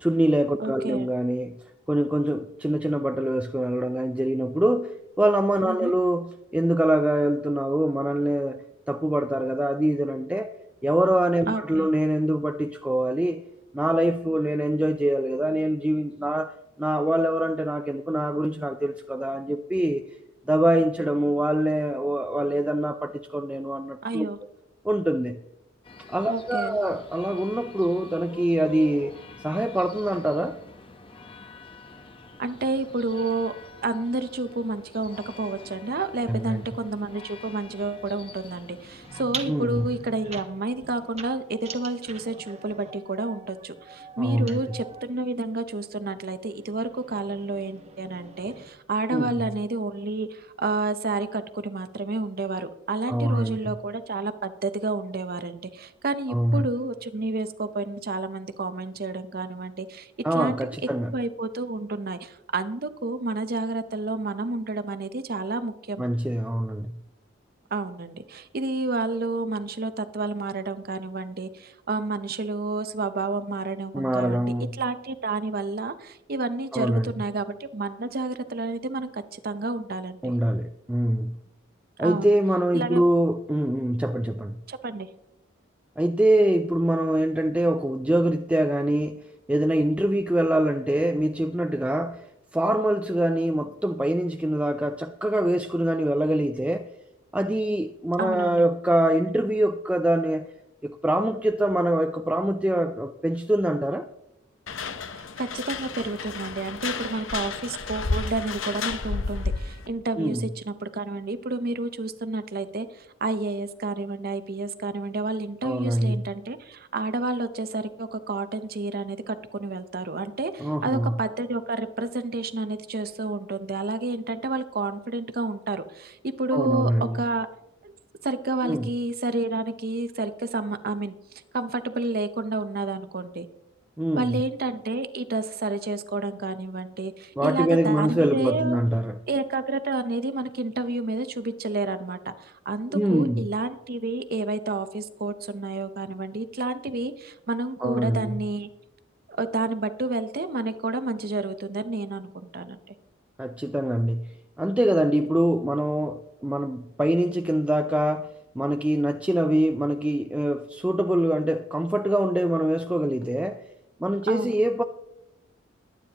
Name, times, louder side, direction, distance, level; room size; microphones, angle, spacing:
voice 1, 0.0-1.6 1.9-8.6 8.9-10.5 10.8-13.4 13.7-20.0 20.5-24.3 24.8-25.4 26.1-30.6 36.3-36.7 39.5-39.9 44.2-44.6 49.1-49.5 53.1-53.8 56.3-56.6 60.2-61.1 66.0-67.0 73.9-74.7 76.7-77.1 80.2-81.4 82.0-84.6 86.0-92.3 92.5-96.9 97.3-100.5 100.8-104.1 110.2-110.5 115.6-116.2 120.6-121.1 126.5-127.2 128.6-128.9 134.0-134.4 137.4-139.2 142.9-143.5 147.8-148.4 153.4-154.3 154.6-163.6 164.0-164.8, right 1 dB, 5° right, 0.4 m, -24 dB
voice 2, 0.6-1.1 5.7-5.9 11.5-11.9 24.0-24.4 26.3-26.8 32.4-33.5 33.8-60.1 60.3-60.6 61.1-66.0 67.7-74.4 74.8-80.3 82.0-82.4 82.7-83.0 84.7-85.1 98.2-98.7 105.1-127.5 127.8-127.9 128.2-131.1 131.5-133.5 134.2-138.8 139.3-148.7 149.3-152.9 164.3-164.5, right 3 dB, 50° right, 0.8 m, -30 dB
sound 1, 25.8-39.2, left 2 dB, 25° left, 0.9 m, -46 dB
sound 2, 39.0-45.1 45.9-48.7, right 5 dB, 35° right, 1.2 m, -42 dB
sound 3, 104.7-109.9, left 4 dB, 85° left, 0.8 m, -31 dB
21.5 x 9.3 x 3.0 m
head